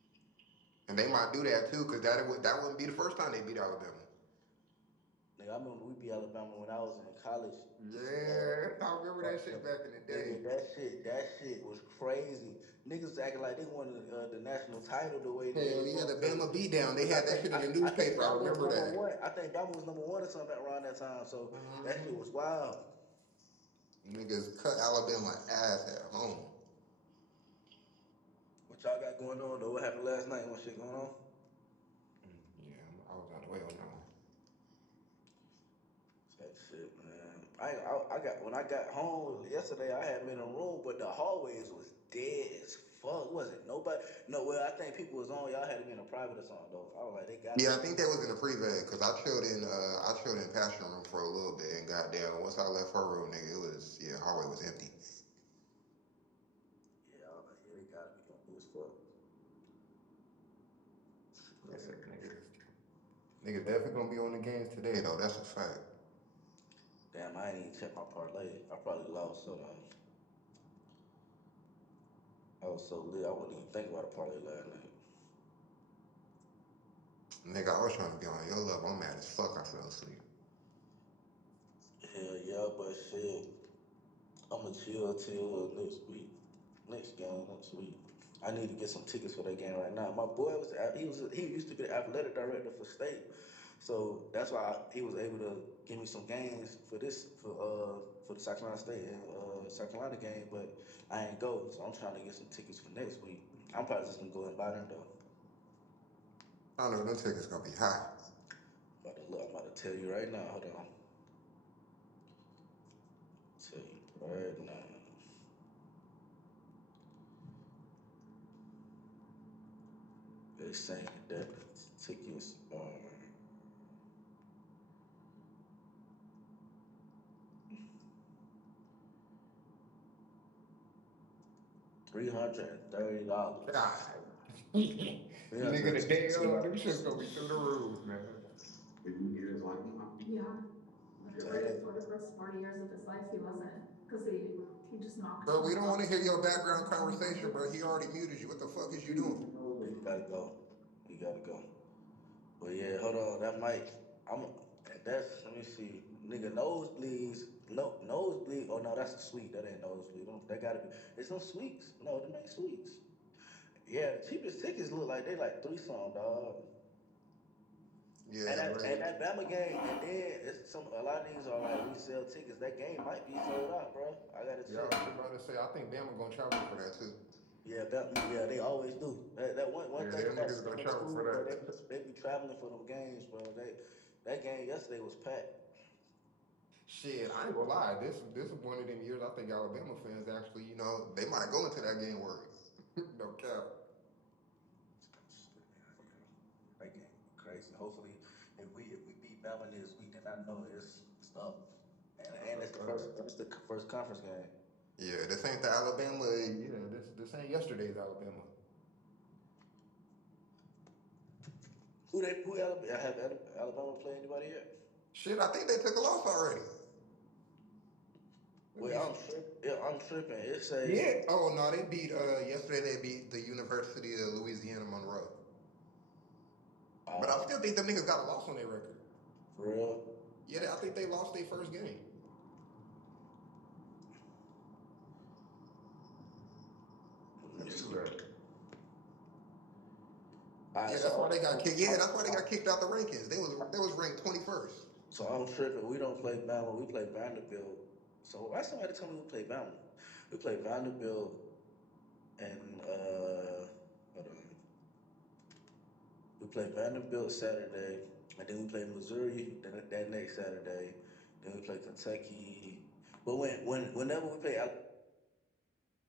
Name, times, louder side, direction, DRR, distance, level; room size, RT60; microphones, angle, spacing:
voice 1, 0.9-4.0 7.8-10.4 15.5-18.9 21.5-22.1 24.0-26.5 32.2-34.0 47.6-55.2 61.6-62.4 63.4-65.8 77.4-80.2 106.8-108.1 133.7-138.4 145.5-149.3 168.3-169.0 174.7-177.1 180.0-181.4 186.9-192.5 193.0-193.7 202.8-203.1 205.0-208.5 215.1-216.6 218.7-219.0 220.8-225.3 227.2-229.0 230.5-232.0 237.6-238.2 240.9-244.8, right 4 dB, 45° right, 7 dB, 0.5 m, -37 dB
voice 2, 5.4-7.5 8.3-8.6 9.2-9.6 10.1-12.5 12.9-16.4 17.1-21.5 21.7-22.7 28.8-31.1 36.4-37.3 37.6-41.8 42.1-42.6 43.0-44.0 44.3-47.6 57.2-57.4 57.7-58.1 58.7-58.9 61.7-61.8 63.6-63.7 67.1-68.6 68.9-69.8 72.6-74.8 82.0-83.4 84.5-86.2 86.9-87.9 88.4-93.2 93.9-95.6 95.9-96.7 97.0-98.0 98.4-100.7 101.1-102.3 102.7-103.4 103.7-105.0 109.3-110.8 113.7-113.8 114.2-114.9 120.6-121.5 122.3-123.1 132.1-134.1 135.5-135.9 136.3-137.0 138.6-138.7 141.4-141.8 149.9-150.5 151.1-151.6 152.6-153.8 154.3-154.5 154.9-157.4 157.7-160.8 161.2-161.7 162.0-162.8 163.9-166.5 168.5-174.9 177.7-181.6 181.9-183.7 184.3-185.4 187.5-187.7 196.8-196.9 197.5-197.9 198.6-198.8 199.4-199.9 200.3-200.8 201.4-201.5 202.2-203.3 203.7-204.5 212.1-214.6 218.8-221.0 227.1-227.5 229.6-230.0 230.6-230.7 231.6-231.7 237.4-238.1 240.7-242.0 242.3-242.4 243.6-243.8 245.1-247.8 248.3-249.7 250.0-251.3 252.4-253.7 254.2-254.4 256.5-258.0 258.5-260.9 261.4-261.8 262.1-262.8 263.3-264.7, left 1 dB, 15° left, 6 dB, 0.4 m, -41 dB
voice 3, 137.1-137.8 139.0-140.7 141.2-144.6 144.9-149.9, left 2 dB, 65° left, 3 dB, 1.1 m, -43 dB
sound 1, 169.4-170.1 170.5-170.6 171.4-171.9 172.9-173.7 174.9-175.1 176.5-176.7 178.1-178.3 178.9-179.0, left 3 dB, 45° left, 0.8 m, -39 dB
9.3 x 4.1 x 2.8 m, 1.0 s
head